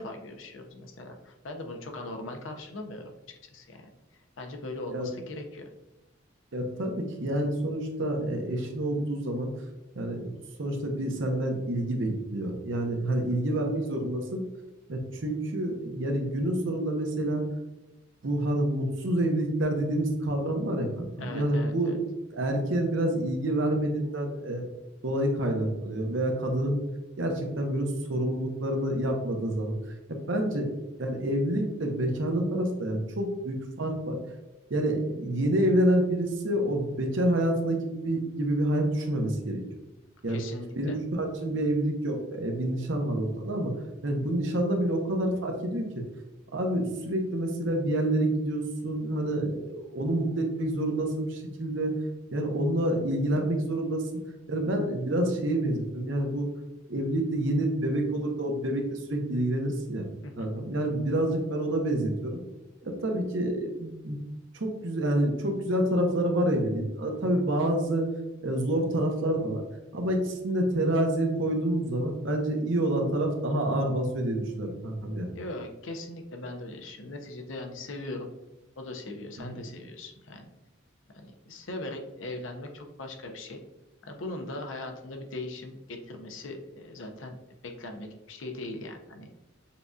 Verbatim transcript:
defa görüşüyoruz mesela. Ben de bunu çok anormal karşılamıyorum açıkçası yani. Bence böyle olması Ya gerekiyor. Ya tabii ki yani sonuçta e, eşin olduğu zaman yani sonuçta bir senden ilgi bekliyor. Yani hani ilgi vermek zorundasın. Ya çünkü yani günün sonunda mesela bu hani mutsuz evlilikler dediğimiz kavram var ya kanka. Evet, Yani evet, bu evet. erkeğe biraz ilgi vermediğinden e, dolayı kaynaklanıyor veya kadının gerçekten böyle sorumluluklarını yapmadığı zaman. Ya bence yani evlilikle bekarlık arasında yani çok büyük fark var. Yani yeni evlenen birisi o bekar hayatındaki gibi, gibi bir hayat düşünmemesi gerekiyor. Yani benim Kesinlikle. şu an için bir evlilik yok. E, bir nişan var ortada ama yani bu nişanda bile o kadar fark ediyor ki. Abi sürekli mesela bir yerlere gidiyorsun. Hani onu mutlu etmek zorundasın bir şekilde. Yani onunla ilgilenmek zorundasın. Yani ben biraz şeye benzetiyorum. Yani bu evlilikte yeni bebek olur da o bebekle sürekli ilgilenirsin ya. Hı hı. Kankam. Yani birazcık ben ona benzetiyorum. Ya tabii ki çok güzel yani çok güzel tarafları var evliliğin. Ha, tabii bazı e, zor taraflar da var. Ama ikisini de teraziye koyduğumuz zaman bence iyi olan taraf daha ağır basıyor diye düşünüyorum kankam yani. Yok, kesinlikle ben de öyle düşünüyorum. Neticede hani seviyorum. O da seviyor. Hı Sen de hı. seviyorsun yani. Yani severek evlenmek çok başka bir şey. Yani bunun da hayatında bir değişim getirmesi e, zaten beklenmedik bir şey değil yani. Hani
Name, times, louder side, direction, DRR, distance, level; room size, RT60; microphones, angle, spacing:
voice 1, 0.0-3.1 3.5-3.9 4.4-5.7 21.2-22.0 40.3-41.0 60.2-60.5 67.2-67.3 75.3-78.3 78.8-80.4 81.2-83.6 84.0-87.4 87.6-89.3, left 2 dB, 80° left, 4 dB, 0.7 m, -39 dB
voice 2, 6.5-9.5 10.0-10.3 10.6-14.5 14.9-17.4 18.2-24.7 25.0-26.8 27.2-29.8 30.1-30.7 31.0-34.2 34.7-39.6 40.2-40.4 40.8-43.7 44.0-46.0 46.5-51.9 52.3-54.0 54.5-56.5 56.9-60.0 60.4-62.4 62.8-64.2 64.5-68.1 68.4-69.6 69.9-75.3 79.4-79.5, right 1 dB, 75° right, 3 dB, 0.8 m, -28 dB
6.8 x 2.4 x 2.6 m, 1.0 s
head